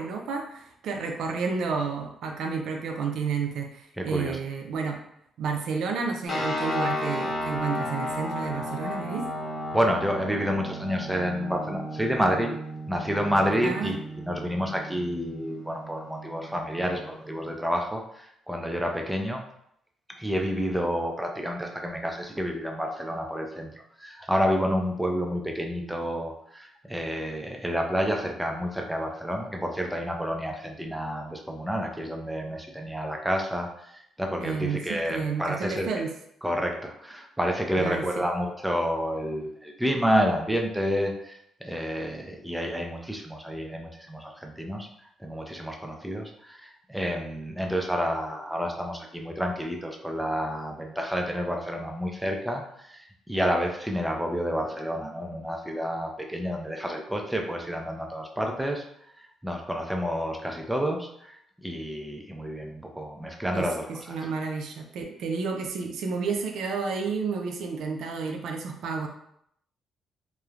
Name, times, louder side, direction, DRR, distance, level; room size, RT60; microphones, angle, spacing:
voice 1, 0.0-5.0 5.4-9.3 13.6-14.0 34.4-36.1 37.8-38.2 63.5-69.1, right 5 dB, 75° right, 3 dB, 0.4 m, -31 dB
voice 2, 4.0-4.4 9.7-12.6 12.9-19.4 20.1-23.7 24.0-33.7 34.2-35.9 36.4-44.9 45.2-58.8 59.2-64.2, equal, 5° right, 1 dB, 0.4 m, -29 dB
sound 1, 6.3-17.5, equal, 40° left, 0.8 m, -34 dB
3.1 x 2.0 x 2.4 m, 0.73 s
cardioid pair, 90°, 0 cm